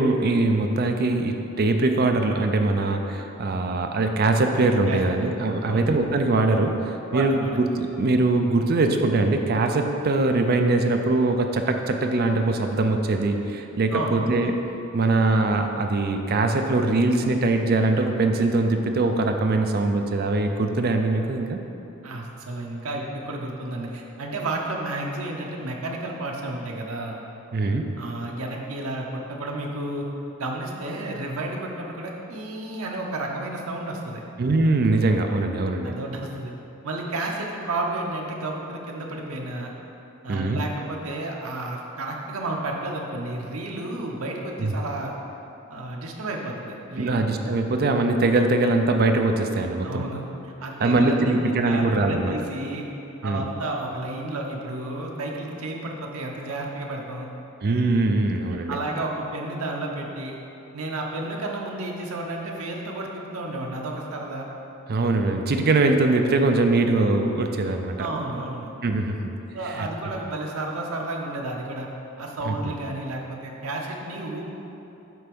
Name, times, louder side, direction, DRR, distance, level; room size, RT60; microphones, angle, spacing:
voice 1, 0.0-14.5 14.9-21.6 27.5-27.9 34.4-36.0 40.3-40.6 44.6-44.8 47.0-50.1 50.8-52.3 53.2-53.4 57.6-58.8 64.9-68.1 68.8-69.3 69.6-69.9 72.5-72.6, right 2 dB, 45° right, 5 dB, 0.5 m, -22 dB
voice 2, 4.9-5.3 5.7-5.9 7.1-7.6 13.9-14.2 22.0-27.2 28.0-30.1 30.4-34.2 35.8-36.5 36.8-39.7 40.2-45.1 45.7-47.2 49.8-51.3 51.6-52.9 53.2-57.3 58.7-60.4 60.7-64.5 68.0-68.7 69.5-71.9 72.2-74.5, right 2 dB, 85° right, 0 dB, 0.8 m, -32 dB
7.8 x 3.4 x 5.3 m, 3.0 s
head